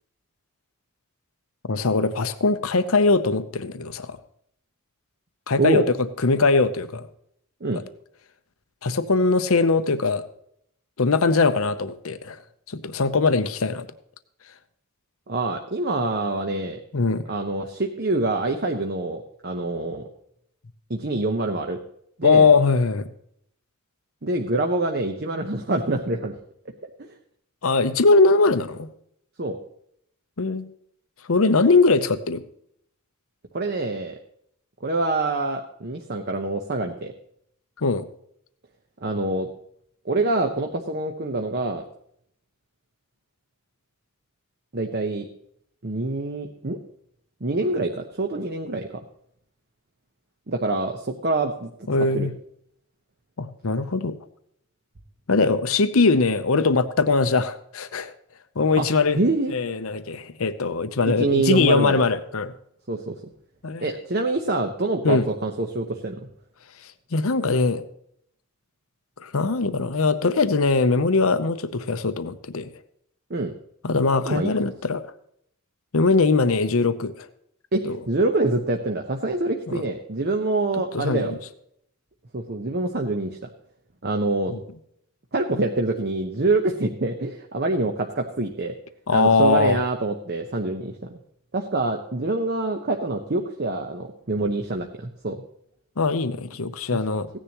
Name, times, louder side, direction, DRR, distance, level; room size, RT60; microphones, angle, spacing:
voice 1, 1.7-4.2 5.5-7.1 7.7-7.8 8.8-10.2 11.0-12.4 12.7-13.9 16.9-17.2 22.2-23.1 27.6-28.9 30.4-30.7 31.3-32.4 37.8-38.0 51.9-52.3 53.4-54.2 55.3-58.1 58.6-59.2 59.5-62.5 63.6-63.9 65.0-65.3 67.1-67.8 69.2-72.7 73.8-75.0 75.9-77.3 77.8-78.0 79.7-79.8 80.9-81.4 84.5-84.6 89.1-89.8 96.0-97.3, left 4 dB, 70° left, 12 dB, 0.8 m, -21 dB
voice 2, 5.6-5.9 7.6-7.8 15.3-16.8 17.3-20.1 20.9-21.8 22.2-22.5 24.2-26.4 27.0-27.1 29.4-29.6 33.5-34.2 34.8-37.1 39.0-39.5 40.0-41.8 44.7-45.3 45.8-46.8 47.4-49.0 50.5-51.7 52.1-52.3 58.8-58.9 59.2-59.5 61.2-62.0 62.9-63.1 63.8-66.2 73.3-73.5 74.3-74.5 77.7-81.3 82.3-83.5 84.0-84.6 85.3-88.7 89.1-91.2 91.5-95.4 96.9-97.0, right 2 dB, 45° right, 4 dB, 0.9 m, -25 dB
16.0 x 10.0 x 3.0 m, 0.71 s
head